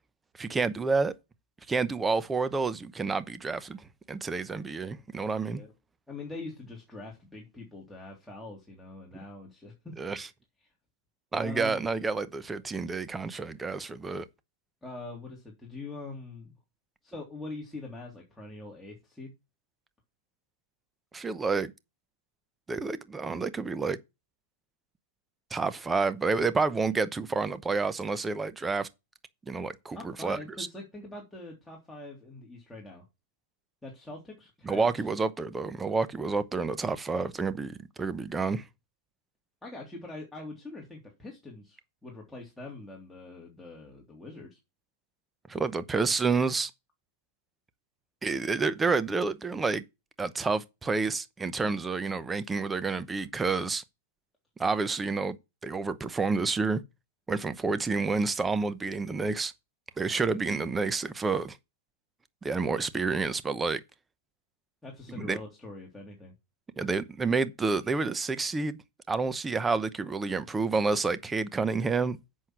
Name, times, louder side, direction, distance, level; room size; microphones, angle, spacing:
voice 1, 0.4-1.2 1.7-3.8 4.1-5.6 10.0-10.3 11.3-14.3 21.1-21.7 22.7-24.0 25.5-28.9 29.5-30.7 34.6-38.7 45.5-46.7 48.2-49.8 50.2-53.8 54.6-55.4 55.6-56.8 57.3-59.5 60.0-61.6 62.4-63.8 65.2-65.4 66.8-68.8 69.1-72.2, right 4 dB, 15° right, 0.8 m, -29 dB
voice 2, 6.1-10.0 11.4-11.9 14.8-16.5 17.0-19.3 29.9-33.0 33.8-34.9 39.6-44.6 48.3-48.4 64.8-66.3, left 2 dB, 5° left, 3.3 m, -43 dB
7.8 x 6.4 x 6.1 m
hypercardioid pair, 115°, 0 cm